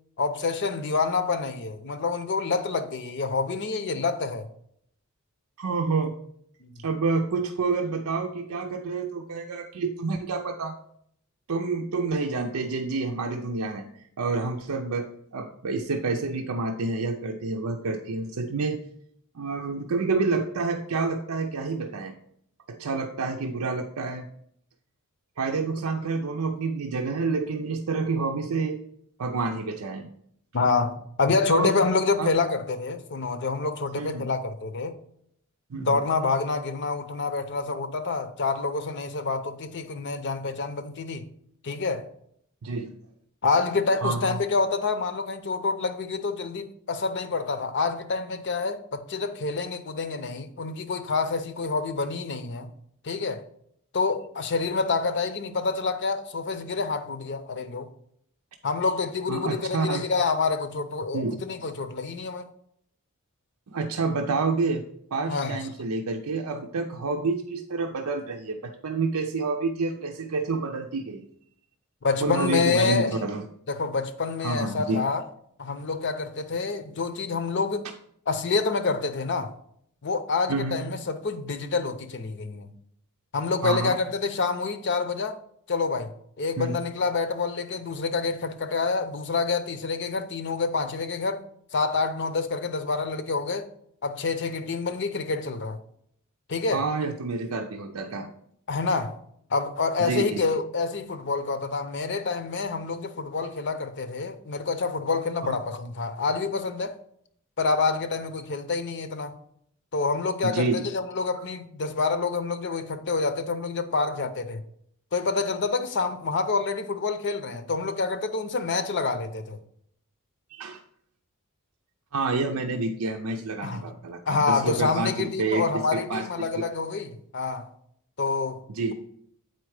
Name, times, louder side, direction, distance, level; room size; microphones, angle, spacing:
voice 1, 0.2-4.5 6.6-6.8 30.5-35.0 35.8-41.3 41.6-42.1 43.4-52.7 53.0-53.4 53.9-57.9 58.6-62.5 65.3-65.6 72.0-73.1 73.7-75.3 75.6-77.9 78.3-79.5 80.0-82.7 83.3-85.4 85.7-86.1 86.4-91.4 91.7-93.7 94.0-95.8 96.5-96.8 98.7-99.1 99.5-107.0 107.6-109.4 109.9-114.6 115.1-119.6 123.6-123.8 124.3-127.7 128.2-128.6, left 4 dB, 55° left, 0.6 m, -27 dB
voice 2, 5.6-6.1 6.8-10.7 11.5-18.8 19.3-22.1 22.7-24.3 25.4-28.8 29.2-30.1 31.5-31.8 32.2-32.3 33.9-34.3 35.7-36.0 42.6-42.9 44.0-44.4 59.3-60.1 61.1-61.4 63.7-64.8 65.1-71.3 72.2-73.4 74.4-75.0 80.5-80.8 83.6-84.0 86.6-86.8 96.7-98.3 100.0-100.5 105.4-105.6 110.4-110.8 120.5-120.8 122.1-126.6 128.7-128.9, right 3 dB, 90° right, 0.6 m, -28 dB
8.0 x 4.5 x 4.8 m
head